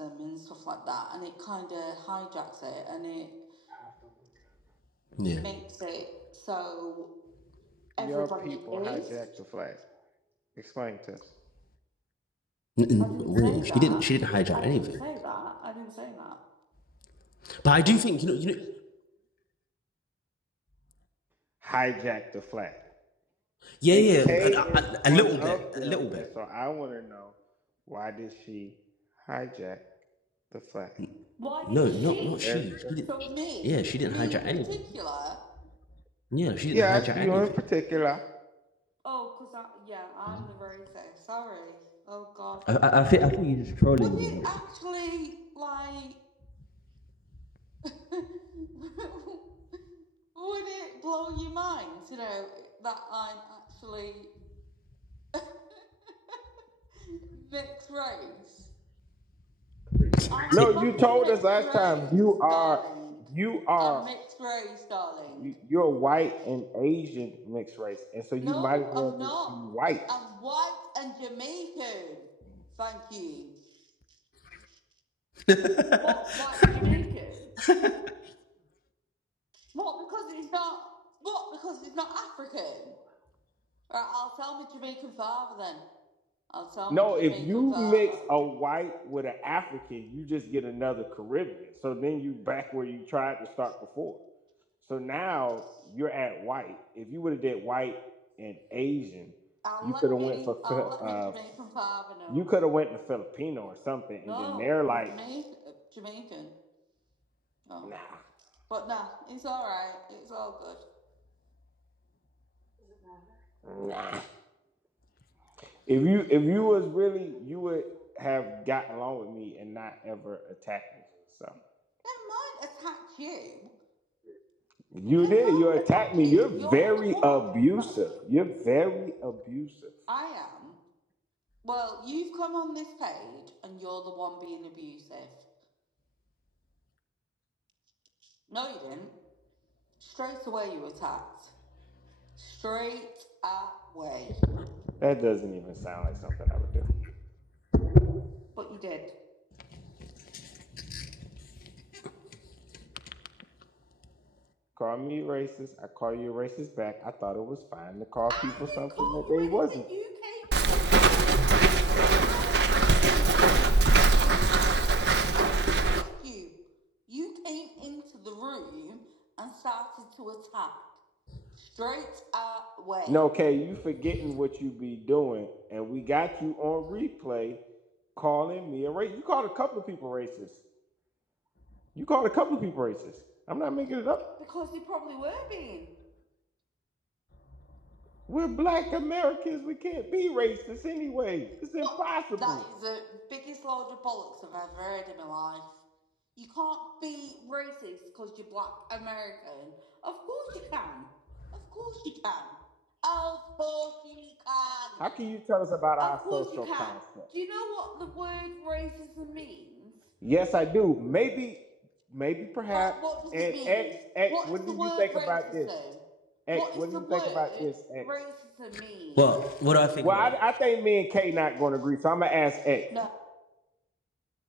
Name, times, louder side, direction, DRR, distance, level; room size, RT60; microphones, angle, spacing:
voice 1, 0.0-3.3 5.2-7.1 8.0-9.2 13.0-14.0 14.5-16.4 31.4-32.6 33.1-35.4 37.9-38.1 39.0-41.8 42.0-42.6 44.0-46.2 47.8-49.4 50.0-50.1 50.4-54.3 55.3-56.4 56.9-58.6 60.3-61.3 61.6-62.2 62.5-63.2 63.8-65.5 68.4-69.5 70.1-72.3 72.8-73.5 76.0-77.5 79.5-80.8 81.2-82.9 83.9-85.8 86.5-87.0 87.3-88.2 99.6-102.4 104.2-106.5 107.7-107.9 108.7-110.8 122.0-123.7 125.2-125.6 126.2-127.4 127.8-127.9 130.1-130.8 131.6-135.3 138.5-139.1 140.0-141.5 142.4-144.4 148.6-149.0 158.3-161.7 162.2-164.7 165.3-165.7 166.0-166.5 167.1-169.0 169.4-170.7 171.6-172.1 172.3-173.2 184.5-185.9 191.8-192.0 192.3-195.6 196.4-199.7 200.0-201.1 201.7-202.5 203.0-205.0 206.0-207.0 207.3-209.9 212.7-213.9 214.3-216.0 216.5-217.7 218.0-219.2 222.9-223.1, right 2 dB, 30° right, 5 dB, 3.1 m, -37 dB
voice 2, 8.1-9.2 9.5-9.7 10.6-11.3 21.6-22.7 23.9-24.8 25.1-27.3 27.9-28.7 29.3-29.8 30.5-30.9 32.4-32.9 36.7-38.2 60.5-62.8 63.3-64.0 65.4-69.1 69.5-70.0 86.9-91.5 91.8-94.1 94.9-97.9 98.4-99.3 99.8-101.3 102.3-105.1 107.8-108.2 113.1-113.2 113.6-114.3 115.6-117.8 118.2-120.4 120.7-120.8 121.4-121.5 124.9-129.9 145.0-146.8 154.8-158.5 158.8-159.8 173.1-177.6 178.2-180.5 182.0-183.2 183.5-184.2 188.3-192.2 192.5-192.6 205.0-206.9 210.2-211.5 212.1-212.9 213.3-213.9 214.1-215.7 216.5-218.0 220.0-223.1, right 1 dB, 10° right, 9 dB, 1.0 m, -29 dB
voice 3, 12.8-14.8 17.4-18.6 23.6-26.3 31.0-31.1 31.7-33.0 33.6-34.6 36.3-37.4 40.3-40.5 42.7-44.5 59.9-60.7 75.5-76.0 76.3-77.0 77.6-78.0 144.6-144.7 145.8-146.3 146.8-146.9 147.7-148.0 149.7-150.1 150.3-151.3 151.9-152.0 218.7-218.8 219.2-220.3, left 2 dB, 55° left, 10 dB, 1.6 m, -25 dB
Walk footsteps, 160.5-166.0, right 3 dB, 70° right, 1.5 m, -22 dB
22.0 x 17.5 x 9.7 m, 0.99 s
head